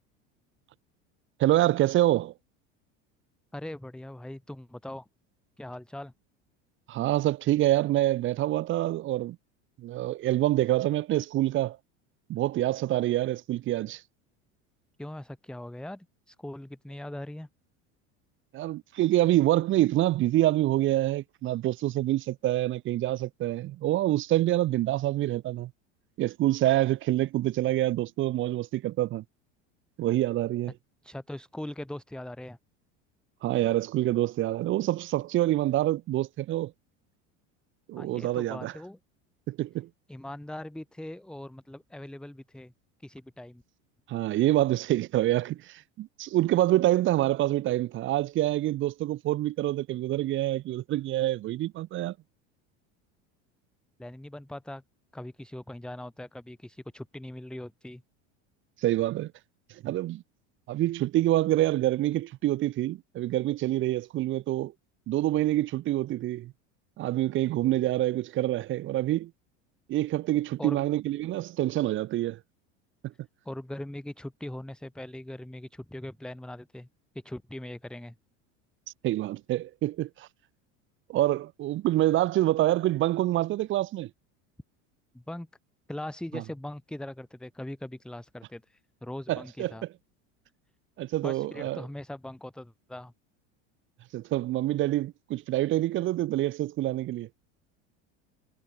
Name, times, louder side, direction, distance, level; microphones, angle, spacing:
voice 1, 1.4-2.3 6.9-9.4 9.8-11.8 12.3-14.0 18.5-25.7 26.2-29.2 30.0-30.7 33.4-36.7 37.9-38.7 39.5-39.9 44.1-52.1 58.8-59.3 59.8-60.2 60.7-64.7 65.1-66.5 67.0-69.3 69.9-72.4 73.0-73.1 79.0-80.3 81.1-84.1 86.3-86.4 89.3-89.7 91.0-91.8 94.1-97.3, right 15 dB, 35° right, 0.5 m, -26 dB
voice 2, 3.5-5.1 5.6-6.1 15.0-17.5 31.0-32.6 38.0-39.0 40.1-42.7 43.0-43.6 54.0-54.8 55.1-58.0 70.6-70.9 73.4-76.9 77.2-78.1 85.1-85.5 85.9-89.8 91.2-93.1, left 1 dB, ahead, 1.1 m, -40 dB
supercardioid pair, 95°, 36 cm